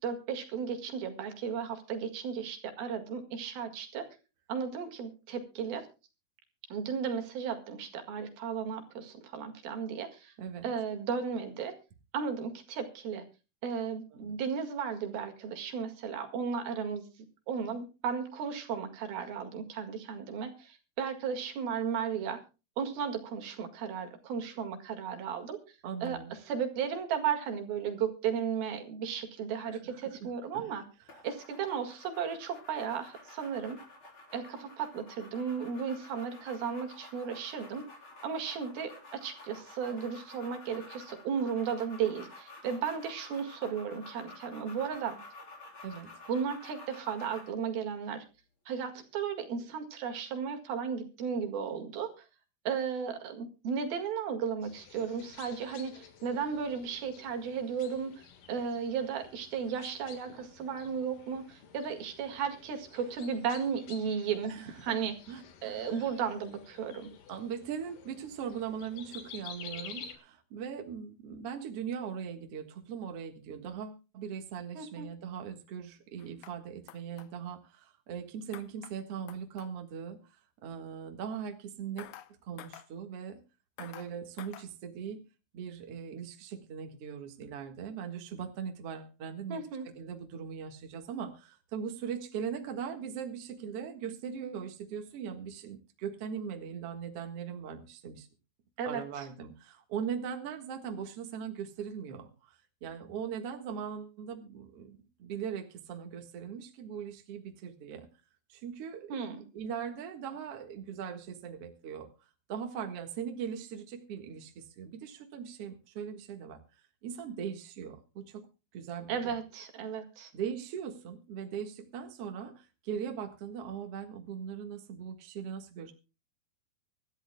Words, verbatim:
dört beş gün geçince, belki bir hafta geçince, işte, aradım, eşi açtı. Anladım ki tepkili. Dün de mesaj attım, işte, "Arif hala ne yapıyorsun?" falan filan diye. Evet. Eee, dönmedi. Anladım ki tepkili. Eee, Deniz vardı bir arkadaşım mesela, onunla aramız onunla ben konuşmama kararı aldım kendi kendime. Bir arkadaşım var Merya, onunla da konuşma kararı konuşmama kararı aldım. Eee, Anlıyorum. sebeplerim de var, hani, böyle gökten bir şekilde hareket etmiyorum ama eskiden olsa böyle çok bayağı sanırım, eee, kafa patlatırdım. Bu insanları kazanmak için uğraşırdım ama şimdi açıkçası dürüst olmak gerekirse umurumda da değil ve ben de şunu soruyorum kendi kendime. Bu arada Evet. bunlar tek defada aklıma gelenler. Hayatımda böyle insan tıraşlamaya falan gittim gibi oldu. Eee, Nedenini algılamak istiyorum sadece. Hani, neden böyle bir şey tercih ediyorum, eee, ya da, işte, yaşla alakası var mı yok mu ya da, işte, herkes kötü, bir ben mi iyiyim? Hani, eee, buradan da bakıyorum. An ve senin bütün sorgulamalarını çok iyi anlıyorum ve, ımm, bence dünya oraya gidiyor, toplum oraya gidiyor. Daha Hı hı. bireyselleşmeye, daha özgür i ifade etmeye, daha, eee, kimsenin kimseye tahammülü kalmadığı, aaa, daha herkesin net konuştuğu ve, hani, böyle sonuç istediği bir, eee, ilişki şekline gidiyoruz ileride. Bence şubattan itibaren de Hı net bir hı. şekilde bu durumu yaşayacağız ama tabii bu süreç gelene kadar bize bir şekilde gösteriyor. İşte, diyorsun ya, bir şey gökten inmedi, illa nedenlerim var, işte, bir ş ara Evet. verdim. O nedenler zaten boşuna sana gösterilmiyor. Yani o neden zamanında, ııı, bilerek sana gösterilmiş ki bu ilişkiyi bitir diye. Çünkü i Hımm. ileride daha güzel bir şey seni bekliyor. Daha farklı, yani seni geliştirecek bir ilişki istiyor. Bir de şurada bir şey, şöyle bir şey de var. İnsan değişiyor. Bu çok güzel bir durum. Evet, evet. Değişiyorsun ve değiştikten sonra geriye baktığında, "A, ben o bunları nasıl, bu kişiyle nasıl görüş"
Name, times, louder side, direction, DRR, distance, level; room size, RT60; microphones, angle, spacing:
voice 1, 0.0-4.1 4.5-5.9 6.7-10.3 10.6-11.8 12.1-13.2 13.6-17.1 17.5-22.4 22.8-25.6 26.0-26.2 26.5-30.8 31.2-33.8 34.3-37.8 38.2-45.2 46.3-48.2 48.7-52.3 52.7-58.1 58.5-64.5 64.8-65.1 65.6-67.1 74.8-75.1 89.5-89.9 98.8-99.3 109.1-109.4 119.1-120.3, right 7 dB, 70° right, 6 dB, 3.6 m, -35 dB
voice 2, 10.4-10.8 14.1-14.3 25.8-26.3 29.6-30.3 30.5-30.7 45.8-46.2 64.4-65.0 65.3-66.1 67.3-80.2 80.6-82.1 82.4-83.4 83.8-85.2 85.5-89.6 90.0-98.3 98.8-108.1 108.5-109.2 109.5-112.1 112.5-116.6 117.0-118.5 118.7-119.4 120.3-125.9, right 7 dB, 50° right, 4 dB, 2.0 m, -40 dB
sound 1, 31.1-47.6, left 2 dB, 30° left, 4.8 m, -51 dB
sound 2, 54.6-70.2, left 7 dB, 65° left, 3.1 m, -51 dB
sound 3, 76.2-76.5 76.9-77.3 78.5-78.9 79.3-79.7 82.0-82.3 82.6-82.9 83.8-84.1 84.4-84.7, left 12 dB, 85° left, 1.7 m, -48 dB
25.0 x 13.0 x 2.2 m, 0.30 s
omnidirectional pair, 4.4 m